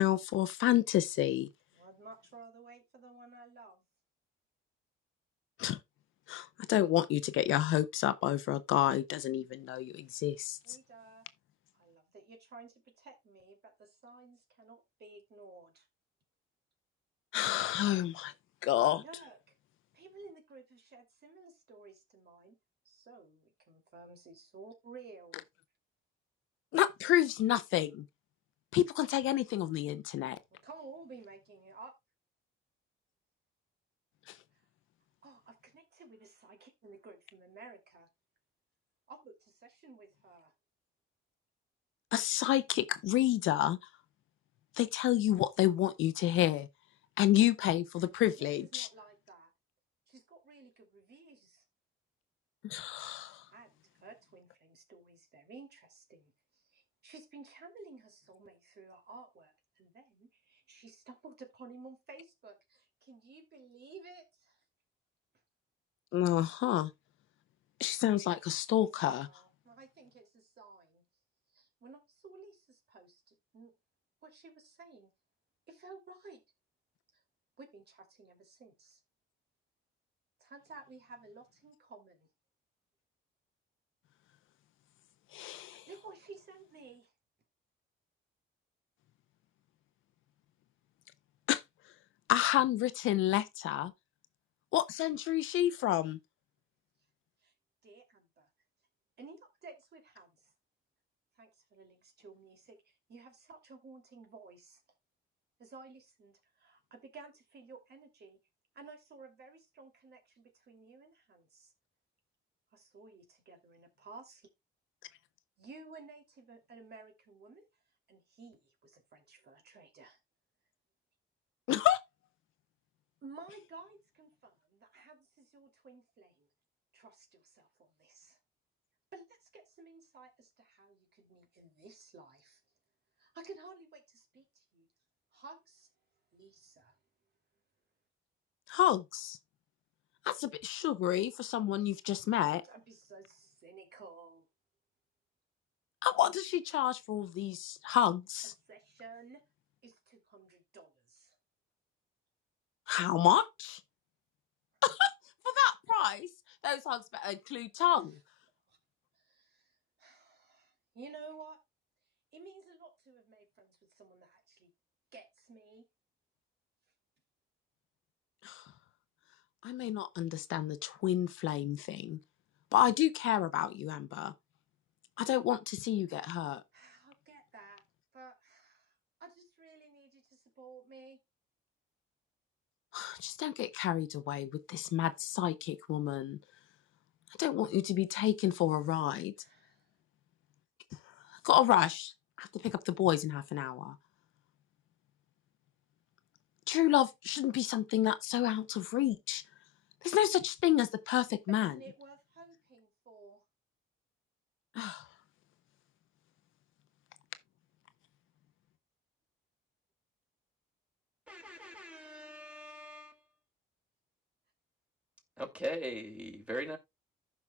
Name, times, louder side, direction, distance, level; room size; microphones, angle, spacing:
voice 1, 0.0-1.5 5.6-5.8 6.3-10.8 17.3-18.3 18.6-19.0 26.7-28.0 28.7-30.4 42.1-43.8 44.8-46.7 47.2-48.9 52.6-53.4 66.1-66.9 67.8-69.3 85.3-85.8 91.5-91.6 92.3-93.9 94.7-96.2 121.7-122.0 138.7-139.4 140.3-142.6 146.0-148.5 152.9-153.8 154.8-155.1 155.4-156.3 156.6-158.2 168.4-168.6 169.6-172.2 172.7-174.3 175.2-176.6 182.9-186.4 187.4-189.3 191.4-192.1 192.4-194.0 196.7-199.4 200.0-201.7 204.8-205.0, left 13 dB, 85° left, 0.7 m, -30 dB
voice 2, 1.7-3.8 10.6-11.3 11.7-15.9 19.0-19.4 19.9-22.6 22.8-25.5 30.5-31.9 34.5-34.6 35.2-38.1 39.1-40.5 48.0-48.1 48.4-49.5 50.1-51.6 53.3-64.6 68.9-71.1 71.5-73.7 74.2-75.1 75.7-76.4 77.1-77.2 77.6-79.0 80.4-82.3 85.7-87.1 96.0-96.1 97.4-97.5 97.8-98.5 99.2-100.5 101.3-104.8 105.6-108.4 108.7-111.7 112.7-114.5 115.6-117.7 118.1-120.2 123.2-126.5 126.9-128.4 129.1-132.6 133.2-134.9 135.3-135.9 136.3-137.0 142.3-144.5 148.6-149.4 149.8-151.4 158.0-158.2 158.7-158.8 159.1-161.6 162.3-164.7 165.1-165.9 176.7-177.8 178.1-181.2 189.4-189.9 201.5-203.4 212.7-212.9, right 4 dB, 55° right, 2.8 m, -54 dB
voice 3, 211.3-213.1 215.4-216.8, equal, 5° right, 2.5 m, -41 dB
15.0 x 5.5 x 2.3 m
cardioid pair, 90°, 20 cm